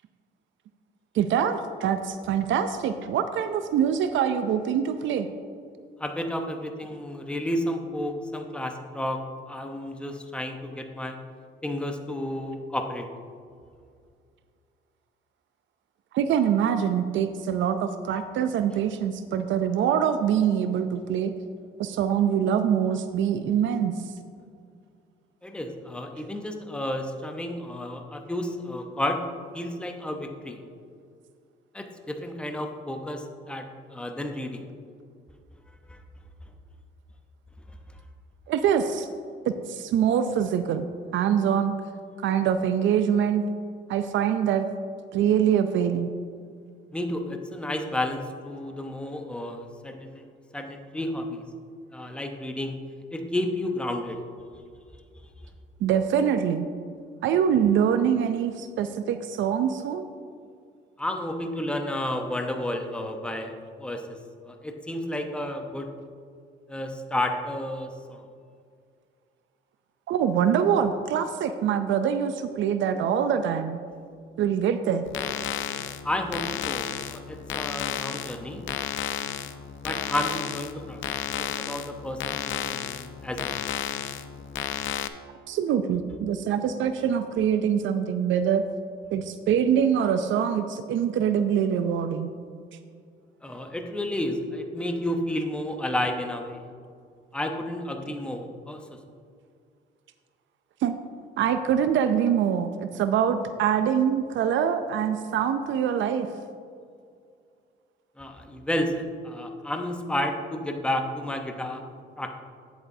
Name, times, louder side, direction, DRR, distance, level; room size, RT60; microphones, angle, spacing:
voice 1, 1.1-5.3 16.1-21.3 21.8-23.9 38.5-39.1 39.5-40.9 41.1-41.7 42.2-43.4 43.9-44.7 45.1-46.1 55.8-56.7 57.2-60.1 70.1-73.8 74.4-75.1 85.5-88.6 89.1-92.3 100.8-101.0 101.4-106.3, right 8 dB, 75° right, 9 dB, 0.5 m, -24 dB
voice 2, 6.0-9.2 9.5-11.2 11.6-13.1 25.4-29.2 29.5-30.6 31.7-33.6 33.9-34.6 35.9-36.0 46.9-50.2 50.5-51.4 51.9-52.8 53.1-54.2 61.0-64.1 64.5-65.9 66.7-68.2 76.0-78.6 79.8-81.0 81.4-83.5 93.4-96.7 97.3-98.8 108.2-111.8 112.2-112.3, left 1 dB, 5° left, 4 dB, 0.8 m, -31 dB
sound 1, 75.1-85.1, left 10 dB, 75° left, 0.5 m, -32 dB
10.0 x 8.0 x 2.7 m, 2.2 s
cardioid pair, 90°, 20 cm